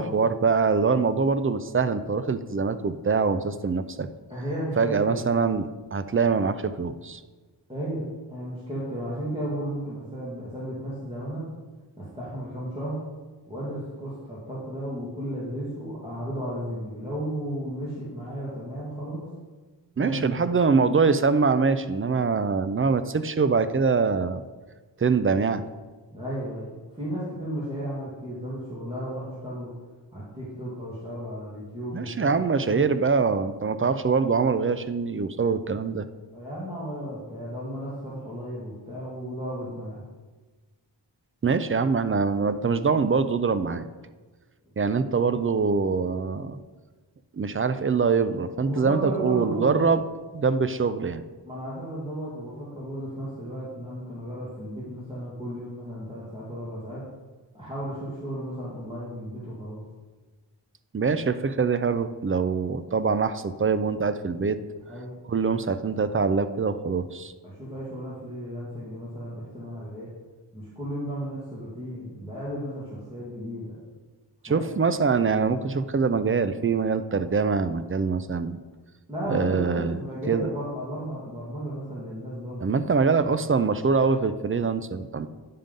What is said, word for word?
حوار بقى اللي هو الموضوع برضو مش سهل، انت وراك التزامات وبتاع ومسيستم نفسك، هي فجأة مثلا هتلاقي ما معكش فلوس. ايوه يعني المشكله كده، عشان كده بقول ممكن أسيب- اثبت نفسي زي ما انا، استحمل كام شهر وادرس الكورس بتاع الطبخ ده، وكل اللي ادرسه اعرضه على زميلي، لو مشيت معايا وتمام خلاص. ماشي آه، لحد ما الموضوع يسمع ماشي، انما انما ما تسيبش وبعد كده تندم يعني. ايوه ايوه، في ناس كتير مشاهير عملت كده، سابت شغلها وراحوا اشتغلوا على التيك توك او اشتغلوا على اليوتيوب. ماشي يا عم مشاهير بقى، انت ما تعرفش برضه عملوا ايه عشان يوصلوا للكلام ده. يا عم عملوا بتاع ده، هم ناس فتحوا لايف وبتاع وضربت معاهم. ماشي يا عم، احنا انت مش ضامن برضه تضرب معاك، يعني انت برضه مش عارف ايه اللي هيجرى، فانت زي ما انت وبجرب بتقول برضه. جرب جنب الشغل يعني. ما انا هجرب دوت، وبفكر برضه في نفس الوقت ان انا ممكن اجرب في البيت مثلا كل يوم مثلا ثلاث ساعات ولا اربع ساعات، احاول اشوف شغل مثلا اونلاين من البيت وخلاص. ماشي الفكرة دي حلو، لو طبعا أحسن، طيب وأنت قاعد في البيت ايوه، كل يوم ساعتين تلاتة على اللاب كده وخلاص. اشوف اي شغلانه فريلانسنج مثلا، بحيث ان انا ابقى ايه، مش كل يوم بعمل نفس الروتين، بقابل مثلا شخصيات جديده. فاهم. شوف مثلا يعني ممكن تشوف كذا مجال، في مجال ترجمة، مجال مثلا لا انا بفكر في آه مجال كده. بر- أبرمج برمجه مثلا للناس برضه في أما أنت مجالك السوفت وير. أصلا مشهور أوي في الفريلانسر، طب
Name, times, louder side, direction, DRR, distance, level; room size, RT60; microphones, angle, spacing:
voice 1, 0.0-4.1 4.8-7.2 20.0-24.4 25.0-25.6 31.9-36.1 41.4-43.9 44.8-46.6 47.3-50.0 50.3-51.2 60.9-64.6 65.3-67.3 74.4-78.6 79.3-80.0 80.3-80.5 82.6-85.3, right 5 dB, 30° right, 12 dB, 0.4 m, -24 dB
voice 2, 4.3-5.2 7.7-11.5 12.0-13.0 13.5-19.3 20.0-20.5 26.1-29.8 30.1-32.8 36.3-40.0 48.6-50.0 51.4-57.1 57.5-59.9 64.9-65.2 67.4-70.1 70.5-73.8 74.5-74.6 79.1-82.7, equal, 10° right, -9 dB, 2.0 m, -34 dB
10.0 x 3.8 x 5.3 m, 1.3 s
wide cardioid pair, 70°, 45 cm